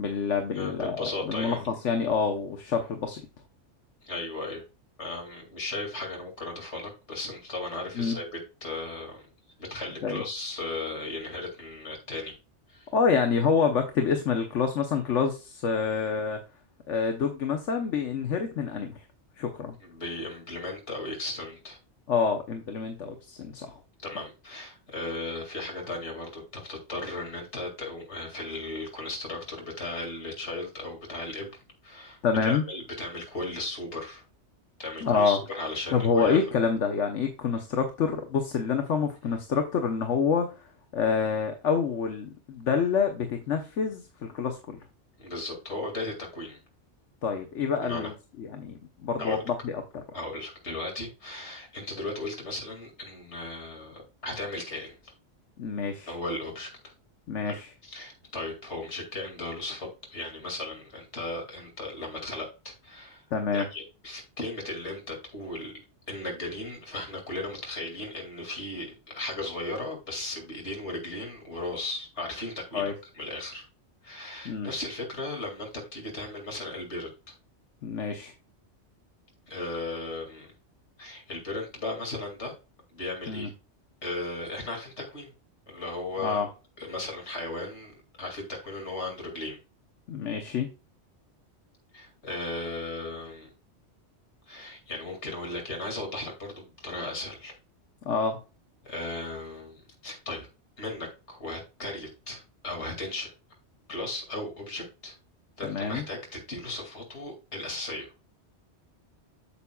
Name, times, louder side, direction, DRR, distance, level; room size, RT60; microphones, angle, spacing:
voice 1, 0.0-3.2 8.0-8.2 10.0-10.2 12.9-16.4 16.9-19.0 19.4-19.7 22.1-23.8 32.2-32.6 35.0-35.4 35.9-40.6 40.9-44.8 47.2-49.8 55.6-56.1 57.3-57.7 63.3-63.7 72.7-72.9 74.4-74.7 77.8-78.3 83.3-83.5 86.2-86.5 90.1-90.7 98.1-98.4 105.6-106.0, left 5 dB, 85° left, 4 dB, 1.3 m, -27 dB
voice 2, 0.5-1.6 4.0-4.6 5.0-8.2 8.6-9.2 9.6-12.3 12.7-12.9 19.8-21.8 24.0-31.5 31.8-34.2 34.8-36.5 45.2-46.6 47.8-48.1 49.2-49.4 50.1-55.1 56.1-56.9 57.5-57.6 57.8-63.2 63.5-65.7 66.1-73.7 74.0-77.1 79.5-80.5 81.0-82.5 82.9-83.5 84.0-85.3 85.7-86.4 86.8-89.6 91.9-93.5 94.5-97.5 98.8-100.5 100.8-103.3 103.9-105.2 105.6-108.1, left 2 dB, 70° left, 1 dB, 2.8 m, -36 dB
8.6 x 7.1 x 2.3 m, 0.31 s
omnidirectional pair, 1.2 m